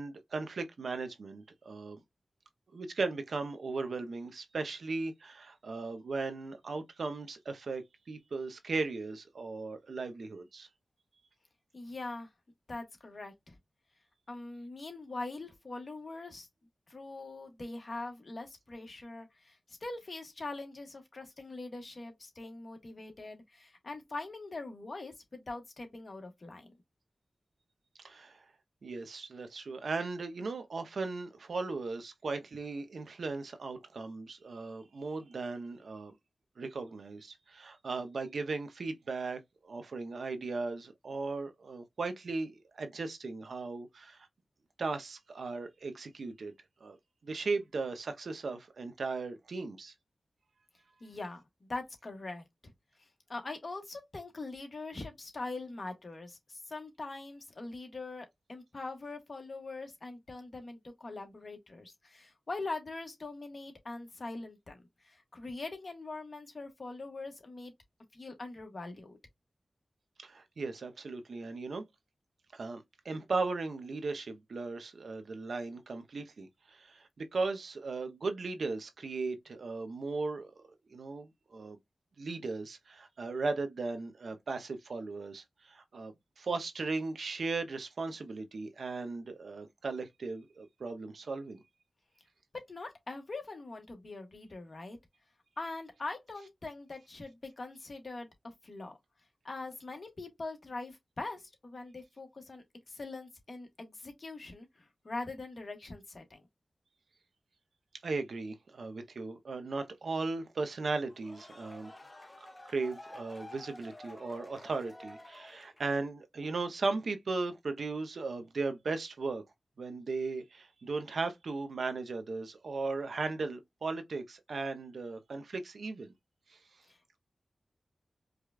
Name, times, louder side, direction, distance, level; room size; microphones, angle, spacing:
voice 1, 0.0-2.0 2.7-10.7 28.0-28.4 28.8-36.1 36.6-44.3 44.8-46.5 46.8-47.0 47.2-49.9 70.2-71.8 72.5-80.5 80.9-81.8 82.2-91.6 108.0-111.9 112.7-119.4 119.8-126.1, right 3 dB, 80° right, 0.6 m, -37 dB
voice 2, 11.7-12.3 12.7-13.6 14.3-16.5 16.9-26.7 51.0-52.7 53.0-67.7 68.1-69.2 92.7-95.0 95.6-99.0 99.4-106.4 126.9-127.0, left 3 dB, 55° left, 1.3 m, -43 dB
sound 1, 111.0-116.1, left 1 dB, 30° left, 0.7 m, -51 dB
4.8 x 2.2 x 2.3 m
cardioid pair, 50°, 0 cm